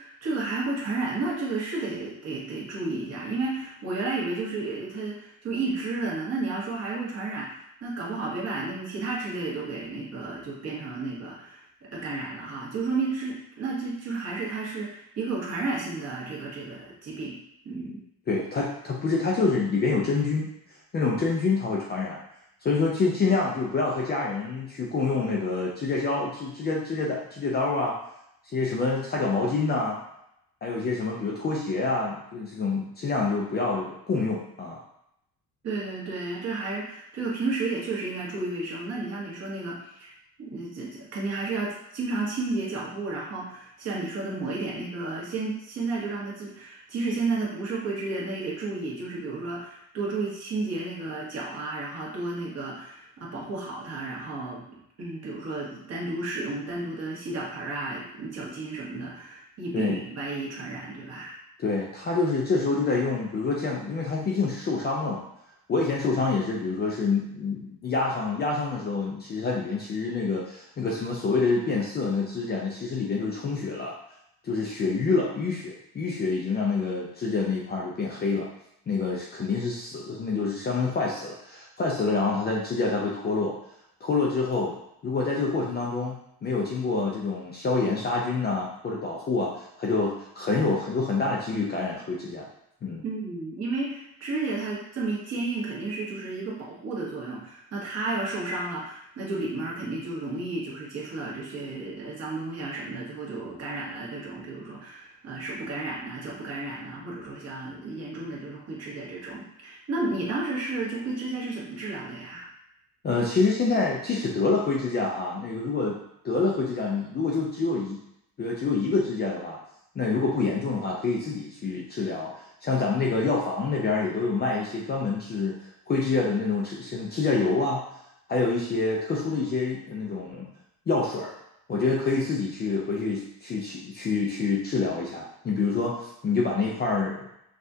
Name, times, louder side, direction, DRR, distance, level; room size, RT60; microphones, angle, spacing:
voice 1, 0.0-17.4 17.6-18.0 35.6-40.1 40.4-54.6 55.0-61.4 93.0-112.5, right 3 dB, 40° right, -4 dB, 1.3 m, -32 dB
voice 2, 18.3-20.5 20.9-22.2 22.6-28.0 28.5-30.0 30.6-34.8 59.7-60.0 61.6-65.2 65.7-74.0 74.4-78.5 78.9-83.5 84.0-84.8 85.0-92.5 92.8-93.0 113.0-118.0 118.4-119.6 120.0-125.6 125.9-127.8 128.3-130.5 130.9-131.3 131.7-137.2, left 4 dB, 25° left, -2 dB, 0.4 m, -27 dB
6.3 x 2.4 x 2.7 m, 0.77 s
cardioid pair, 165°, 39 cm